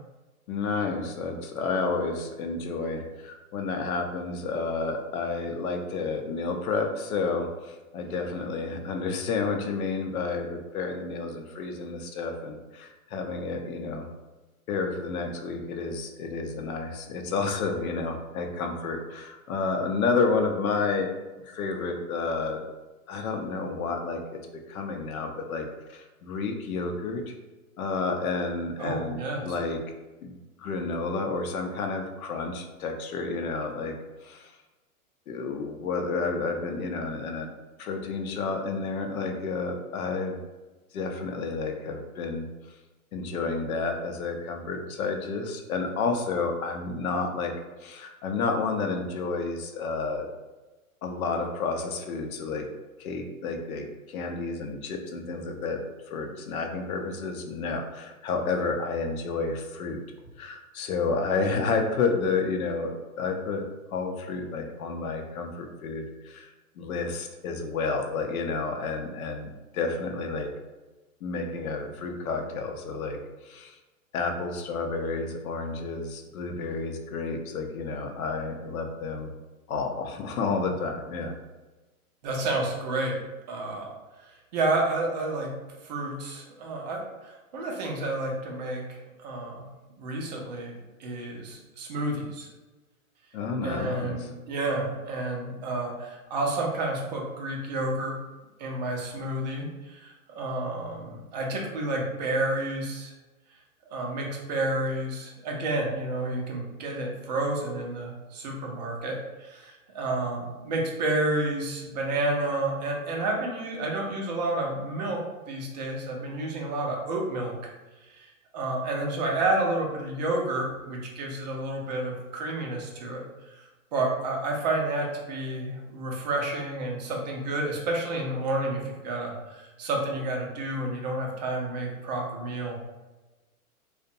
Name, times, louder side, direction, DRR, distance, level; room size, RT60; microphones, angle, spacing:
voice 1, 0.5-14.1 14.7-21.1 21.4-22.6 23.1-24.4 24.7-27.3 27.8-29.8 30.2-30.3 30.6-33.9 34.2-34.6 35.3-37.5 37.8-40.4 40.9-42.5 43.1-47.5 47.8-50.3 51.0-52.7 53.0-55.8 56.1-60.0 60.4-63.6 63.9-66.5 66.8-70.5 71.2-73.8 74.1-79.3 79.7-81.4 93.3-94.3, left 4 dB, 75° left, 4 dB, 0.6 m, -30 dB
voice 2, 28.8-29.4 82.2-83.1 83.5-83.9 84.2-85.5 85.8-89.7 90.0-92.5 93.6-98.2 98.6-103.1 103.9-115.2 115.5-117.7 118.0-123.2 123.5-123.6 123.9-132.8, right 2 dB, 30° right, 0 dB, 0.4 m, -30 dB
2.5 x 2.1 x 2.5 m, 1.1 s
hypercardioid pair, 125°, 43 cm